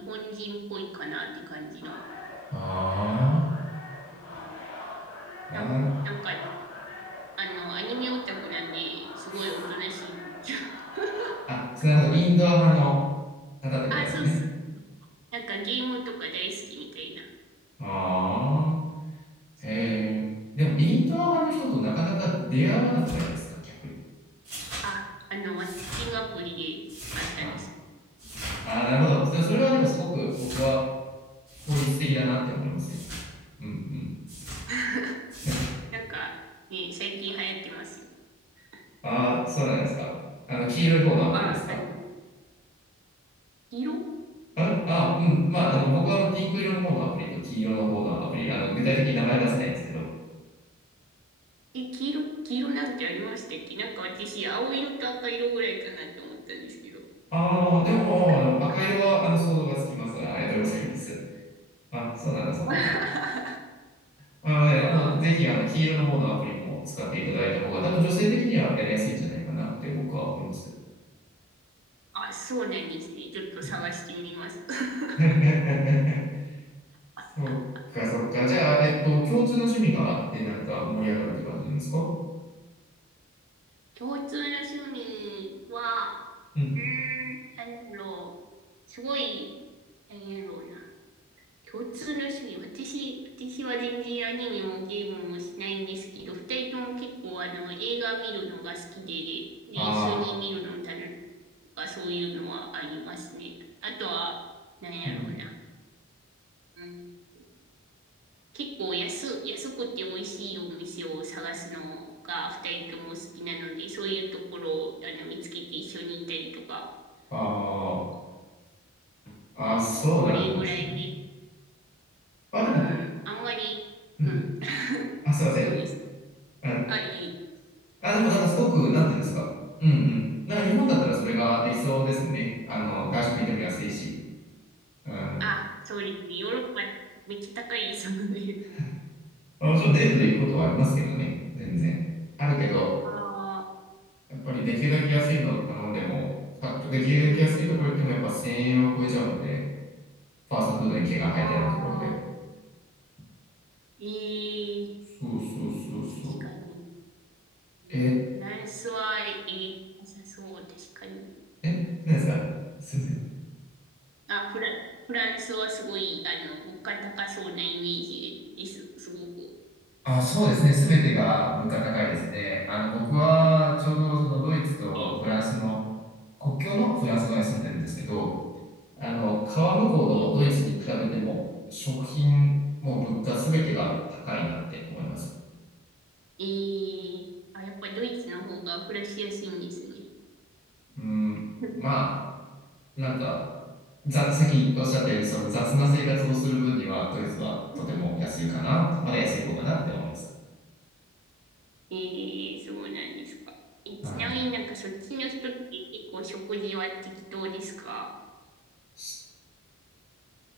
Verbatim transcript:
本人っぽいかなって感じの。ああ。なんかあのアニメオタクなんですごいおとなしい。あ、そのインドア派の方ってことですね。なんかゲームとか大好きみたいな。ああ。えー、でもインドア派の人となかなか出会わなくないですか、逆に。あ、あのマッチングアプリであったんです。ああ、なるほど。それはでもすごく僕は効率的だなって思いますよ。うんうん。なんかね、最近流行ってますよ。ああ、そうなんですか。あの黄色い方のアプリですか。黄色？あ、あ、うん、まあ、あの僕はピンク色の方のアプリと黄色の方のアプリ、あの具体的に名前出せないんですけど。え、黄色、黄色なんてありましたっけ？なんか私、青色と赤色ぐらいかなと思ったんですけど。ああ、でも、赤色はあの想像がつきますが、ありがとうございます。あ、そうなんですね。あのね、あのぜひあの黄色の方のアプリも使っていただいた方が、多分女性的にはやりやすいんじゃないかなって僕は思います。あ、そうなんですね。ちょっと探してみます。そっかそっか。じゃあ、えっと、共通の趣味があって、なんか盛り上がるって感じなんですか？共通の趣味は、ううん。ん、なんだろう、すごい、なんやろうな。共通の趣味、私、私は全然アニメもゲームもしないんですけど、二人とも結構あの映画見るのが好きで、で、一緒に見るの楽しいとかそういうのはありますね。あとは、なんやろうな。うん、結構安、安くて美味しいお店を探すのが二人とも好きなので、そういうところをあの見つけて一緒に行ったりとか、ああ、あ、そうそれぐなんですね。らいで、あ、でも、うん、あんまり、うん。うん、あ、すいません。そうです。うん。あ、いい。あ、でもなんかすごく、なんていうんですか。うんうん。なんか日本だったらそれが理想ですね。あの、外食費でも安いし。うん。あ、そうですね。ヨーロッパめっちゃ高いですもんね。もちろんデートで行くことはありますけどね。全然。あるけど、あやっぱりできるだけ安いのを頼んでも、あできるだけ安いところ行ってもやっぱせんえんは超えちゃうので、ファーストフードに毛が生えたようなところで。あ、えー、そうそうそうそう。確かに。え、フランスは、えー、なさそう、確かに。え、何ですか？すいません。あ、フラ、フランスはすごい、あの、物価高そうなイメージです、すごく。あ、そうですね。すべてが物価高いですね。あの、僕はちょうどそのドイツとフランスの国境のフランス側に住んでるんですけど、あの、川向こうのドイツに比べても、食品も物価すべてが高いなって思います。えー、あ、やっぱりドイツの方が暮らしやすいんですね。うん、まあ、なんか、ざさっきおっしゃったように、その雑な生活をする分には、ドイツはとても安いかな、まだ安い方かなって思います。えー、そうなんですか。え、ちなみにはなんかそっちの人って結構食事は適当ですか？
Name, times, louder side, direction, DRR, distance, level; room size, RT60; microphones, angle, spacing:
voice 1, 0.0-2.0 4.3-4.5 5.5-5.7 6.0-6.5 7.4-11.4 13.9-14.5 14.7-14.8 15.3-17.3 19.7-20.2 24.8-26.8 27.2-27.7 34.7-35.1 35.9-36.3 36.7-38.1 38.7-38.8 41.3-42.1 43.7-44.1 45.6-45.8 51.7-57.1 58.6-58.8 62.7-63.6 64.7-65.3 65.7-65.8 72.1-75.4 77.2-77.6 84.0-86.2 86.8-88.4 88.9-89.5 90.1-90.9 91.6-101.1 101.8-104.4 104.8-105.5 106.8-107.1 107.3-107.4 108.5-116.9 119.9-121.1 122.6-123.8 124.2-125.1 125.6-125.9 126.9-127.3 135.4-136.9 137.3-138.6 143.0-143.6 147.2-147.7 151.4-152.1 154.0-154.9 156.2-156.9 157.8-158.1 158.3-159.8 160.1-161.3 164.3-169.5 174.9-175.1 180.1-180.8 186.4-190.1 197.7-197.8 201.9-203.5 203.9-208.1, right 3 dB, 60° right, 3 dB, 0.4 m, -34 dB
sound 1, 1.8-12.3, left 2 dB, 65° left, 0.6 m, -42 dB
voice 2, 2.5-3.5 5.5-5.9 11.5-13.0 13.6-14.4 17.8-18.8 19.6-23.9 27.4-27.5 28.6-30.9 31.7-33.0 33.6-34.1 35.4-35.6 39.0-40.1 40.5-41.8 44.6-50.1 57.3-61.2 61.9-62.9 64.4-70.6 73.6-73.7 75.2-76.2 77.3-77.6 77.9-82.1 86.5-86.8 99.7-100.2 105.0-105.3 117.3-118.1 119.5-120.9 122.5-122.9 124.2-124.4 125.2-125.7 126.6-126.9 128.0-129.5 129.8-134.2 135.0-135.4 139.6-142.0 142.4-143.0 144.3-146.3 146.6-149.7 150.5-152.2 155.2-156.4 157.9-158.2 161.6-162.5 162.8-163.2 170.0-175.8 176.4-178.3 179.0-181.4 181.7-185.3 191.0-191.5 191.8-192.1 193.0-193.4 194.0-200.3 204.0-204.3 209.0-209.1, equal, 35° left, -8 dB, 1.3 m, -25 dB
page turning, 23.0-23.3 24.4-24.9 25.6-26.1 26.8-27.3 28.2-28.7 30.3-30.7 31.5-31.9 32.9-33.2 34.3-34.6 35.3-35.7, right 1 dB, 85° right, 1.5 m, -37 dB
3.7 x 2.2 x 2.7 m, 1.2 s
head